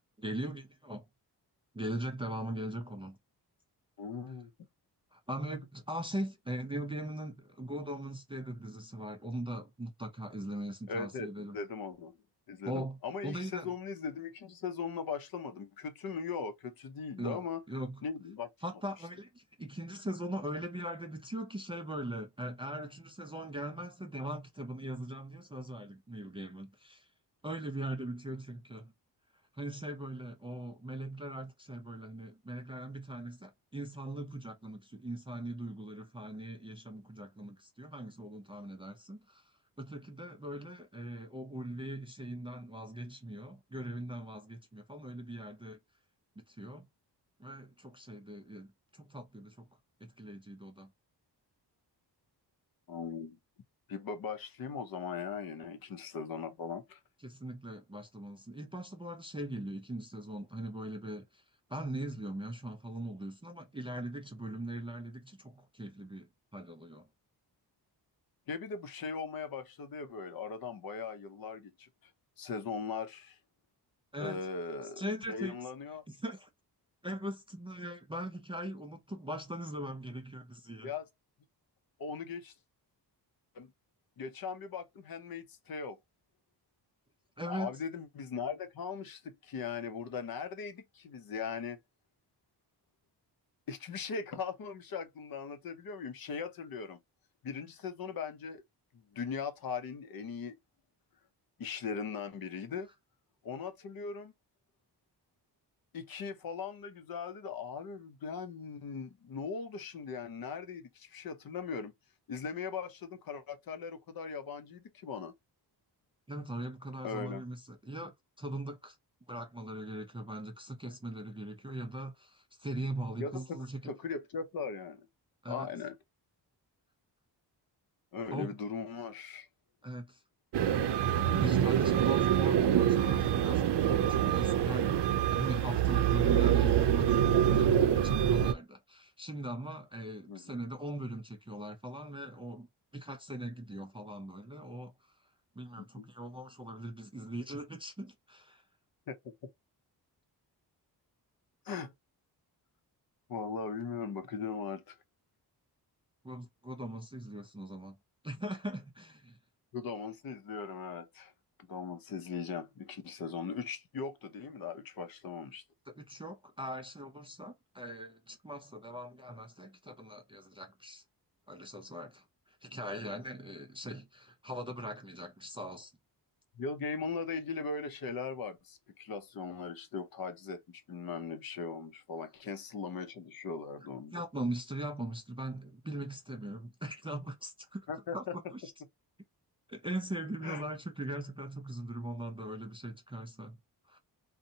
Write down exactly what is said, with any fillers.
Geliyor geliyor. Gelecek devamı gelecek onun. Hmm. Amerika, Aa şey, e, Neil Gaiman'ın Good Omens diye de dizisi var. Onu da mutlaka izlemesini Evet, tavsiye evet ederim. izledim onu. İzledim. O, Ama o da ilk yine sezonunu izledim. İkinci sezonuna başlamadım. Kötü mü? Yok, kötü değildi yok ama yok. ne bileyim Hatta bakmadım işte. öyle ki ikinci sezonu öyle bir yerde bitiyor ki şey böyle e, eğer üçüncü sezon gelmezse devam kitabını yazacağım diye söz verdik Neil Gaiman. Öyle bir yerde bitiyor çünkü. Hani şey böyle o melekler artık şey böyle hani meleklerden bir tanesi insanlığı kucaklamak istiyor. İnsani duyguları, fani yaşamı kucaklamak istiyor. Hangisi olduğunu tahmin edersin. Öteki de böyle e, o ulvi şeyinden vazgeçmiyor. Görevinden vazgeçmiyor falan. Öyle bir yerde bitiyor. Ve çok şeydi, e, çok tatlıydı, çok etkileyiciydi o da. Hmm. Bir ba- başlayayım o zaman ya yine ikinci sezona falan. Kesinlikle başlamalısın. İlk başta bu arada şey geliyor ikinci sezon hani böyle bir ben ne izliyorum ya şu an falan oluyorsun ama ilerledikçe bölümler ilerledikçe çok keyifli bir hal alıyor. Ya bir de bu şey olmaya başladı ya böyle aradan bayağı yıllar geçip sezonlar Evet. eee, Stranger Things. yayınlanıyor. En basitinden ya, ben hikayeyi unuttum. Baştan izlemem gerekiyor diziyi. Ya onu geçtim. Geçen bir baktım Handmaid's Tale. Abi Evet. dedim biz nerede kalmıştık ki yani burada neredeydik ki biz yani hiçbir şey kalmamış aklımda anlatabiliyor muyum? Şeyi hatırlıyorum. Birinci sezonu bence dünya tarihinin en iyi işlerinden biriydi. Onu hatırlıyorum. İki falan da güzeldi de abi yani ne oldu şimdi yani neredeydik hiçbir şey hatırlamıyorum. İzlemeye başladım karakterler o kadar yabancıydı ki bana. Evet araya bu kadar zaman Öyle. girmesi. Ya tadında k- bırakmaları gerekiyor bence. Kısa kesmeleri gerekiyor ya da seriye bağlayıp Ya da hızlı hızlı takır çekip takır yapacaklar yani. evet. Aynen. Öyle bir O durum var. evet. Dijitalde şimdi bazı bazı versiyonlar gerçekten çok eskiden hani haftalık bölümler yayınlamak yerine günde bir bölüm çekiyorlardı. Şimdi ama e, bir Hı. senede on bölüm çekiyorlar falan ve o birkaç sene gidiyor falan böyle. O bilmiyorum çok iyi olmamış olabilir biz izleyiciler için. Vallahi bilmiyorum bakacağım artık. God, Godomos'u izliyorsun o zaman. Good Omens'ı izliyorum evet. Good Omens'ı izleyeceğim. İkinci sezonu. Üç yoktu değil mi daha? Üç başlamamıştı. Üç yok. Eğer şey olursa e, çıkmazsa devam gelmezse kitabını yazacakmış. Öyle söz vardı. Hikaye yani e, şey havada bırakmayacakmış sağ olsun. Neil Gaiman'la da ilgili böyle şeyler vardı. Spekülasyonlar işte o taciz etmiş bilmem ne bir şey olmuş falan. Cancel'lamaya çalışıyorlardı onu da. Yapmamıştır yapmamıştır ben bilmek istemiyorum. Yapmak istiyorum yapmamıştır. En sevdiğim yazar çünkü gerçekten çok üzülürüm ondan da öyle bir şey çıkarsa.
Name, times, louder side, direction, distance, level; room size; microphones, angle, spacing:
voice 1, 0.2-1.1 1.7-3.2 5.1-11.6 12.6-13.7 17.2-18.0 18.6-27.1 27.4-28.9 29.5-39.5 39.8-45.8 46.4-46.9 47.4-49.7 50.0-50.9 57.2-61.4 61.7-67.1 74.1-74.4 75.0-75.6 75.9-76.5 77.0-80.9 87.4-87.7 116.3-119.0 119.3-123.9 125.4-125.7 128.3-128.6 129.8-130.2 131.3-142.7 142.9-145.2 145.6-148.6 156.2-158.0 158.2-159.4 165.9-171.0 171.5-175.9 184.1-187.9 188.1-188.7 189.7-193.6 193.9-194.0, right 1 dB, 15° right, 0.3 m, -40 dB
voice 2, 4.0-4.5 10.9-12.2 12.5-17.6 18.0-18.5 52.9-53.4 53.9-57.0 68.5-72.1 72.4-73.4 74.2-76.0 80.8-81.1 82.0-82.5 83.5-83.7 84.2-86.0 87.5-91.8 93.7-97.0 97.4-98.6 99.1-100.6 101.6-102.9 103.4-104.3 105.9-111.9 112.3-115.3 117.0-117.4 123.2-125.1 125.5-125.9 128.1-129.5 140.3-140.6 145.8-146.1 149.1-149.2 151.7-151.9 153.3-154.9 159.7-161.3 161.7-165.6 176.6-184.2 187.9-188.3 190.4-190.7, left 5 dB, 55° left, 0.6 m, -39 dB
sound 1, 130.5-138.5, right 10 dB, 75° right, 0.5 m, -26 dB
2.6 x 2.1 x 2.6 m
wide cardioid pair, 140°, 41 cm